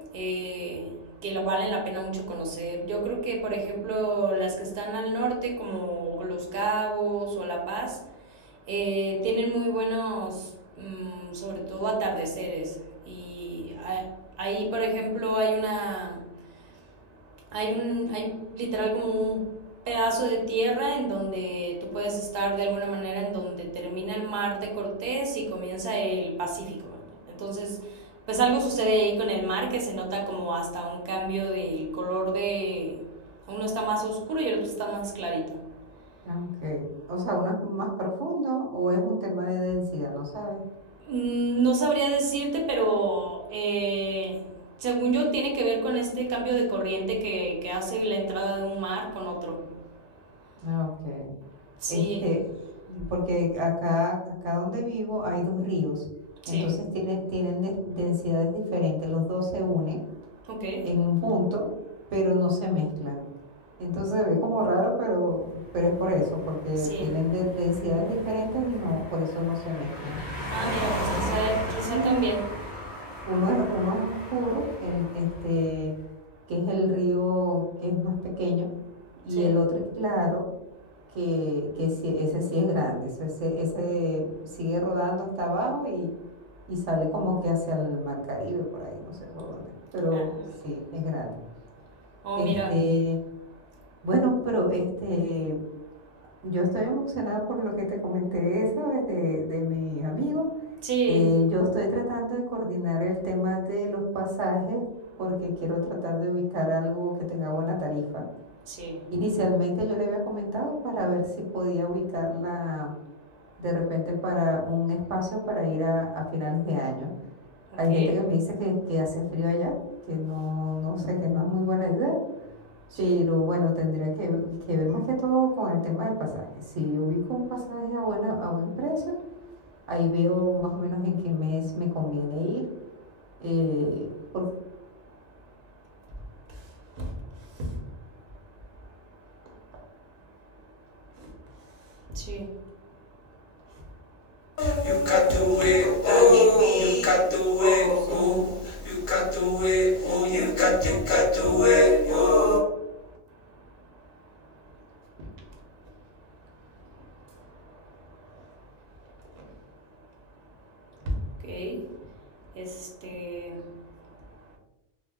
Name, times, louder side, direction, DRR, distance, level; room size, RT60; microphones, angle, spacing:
voice 1, 0.1-0.9 1.2-7.9 8.7-10.3 10.8-12.7 13.1-14.1 14.4-16.2 17.5-19.4 19.9-26.8 27.4-27.7 28.3-32.9 33.5-35.5 41.1-44.4 44.8-49.6 51.8-52.3 56.5-56.7 60.5-60.8 66.9-67.1 70.5-72.4 79.4-79.5 90.1-90.3 92.2-92.8 100.8-101.3 108.8-108.9 117.9-118.1 123.0-123.2 142.2-142.5 148.1-148.4 161.5-161.8 162.6-162.7 163.0-163.6, right 2 dB, 60° right, 1 dB, 0.8 m, -28 dB
voice 2, 36.2-40.6 50.6-51.3 51.9-52.4 52.9-56.1 56.5-60.0 60.8-61.7 62.1-63.2 63.8-70.2 71.0-71.3 71.9-72.3 73.2-75.9 76.5-78.7 79.2-80.5 81.1-84.3 84.6-86.1 86.7-90.4 90.6-91.4 92.4-93.2 94.0-95.6 96.4-100.5 101.1-104.8 105.2-108.2 109.1-111.3 111.5-112.9 113.6-117.1 117.8-119.7 120.1-122.2 123.0-129.1 129.9-132.6 133.4-134.1 134.3-134.4, left 1 dB, 85° right, 0 dB, 1.0 m, -27 dB
sound 1, 65.5-75.8, equal, ahead, 0.9 m, -36 dB
Human voice, 144.6-152.6, left 2 dB, 55° left, 0.6 m, -21 dB
2.1 x 2.1 x 3.4 m, 0.92 s
omnidirectional pair, 1.2 m